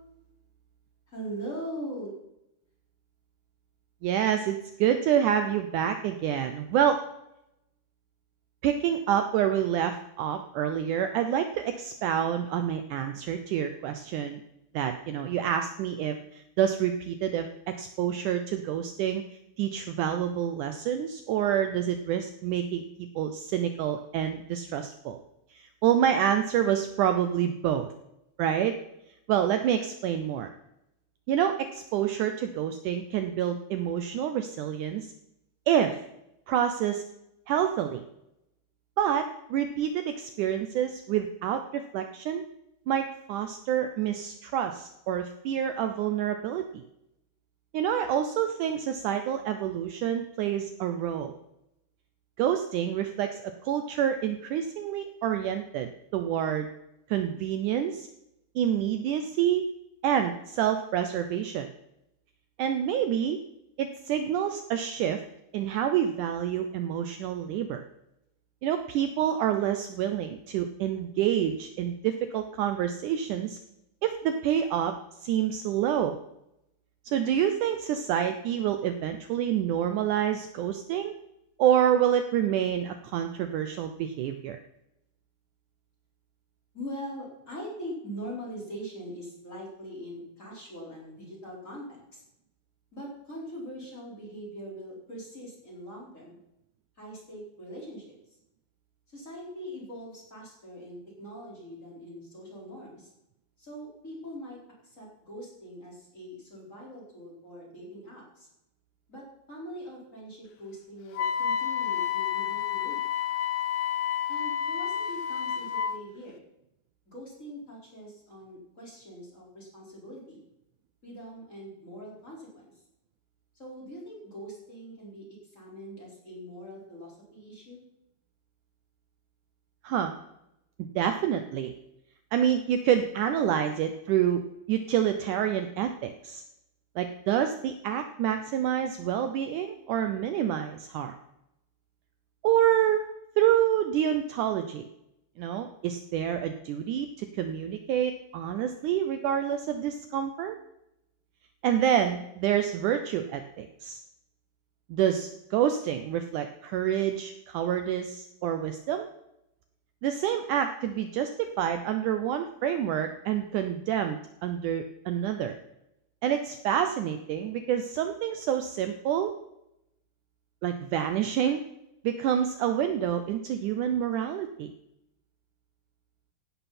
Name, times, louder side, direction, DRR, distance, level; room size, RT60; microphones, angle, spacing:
voice 1, 1.1-2.1 86.7-92.2 92.9-96.4 97.0-98.2 99.1-103.1 103.6-104.6 104.8-108.5 109.1-113.0 114.3-116.5 117.1-120.5 121.0-122.7 123.5-125.2 125.5-127.8, equal, 20° left, -4 dB, 4.7 m, -42 dB
voice 2, 4.0-7.0 8.6-14.4 14.7-19.2 19.6-25.2 25.5-27.9 28.4-28.8 29.3-30.5 31.3-35.1 35.7-36.0 36.5-37.0 37.5-38.0 39.0-42.4 42.9-46.8 47.7-51.4 52.4-56.7 57.1-58.1 58.6-59.7 60.0-61.7 62.6-63.4 63.8-65.2 65.5-67.8 68.6-73.6 74.0-75.0 75.2-76.2 77.1-81.1 81.6-84.6 129.8-130.1 130.8-131.7 132.3-134.4 134.7-136.4 137.0-141.1 142.4-144.9 145.4-150.6 151.6-154.0 154.9-159.1 160.0-165.6 166.2-169.3 170.6-171.6 172.0-174.7, right 10 dB, 85° right, 8 dB, 1.7 m, -27 dB
Wind instrument woodwind instrument, 111.1-116.0, left 9 dB, 70° left, 2.0 m, -30 dB
16.5 x 11.0 x 4.3 m, 0.85 s
omnidirectional pair, 4.5 m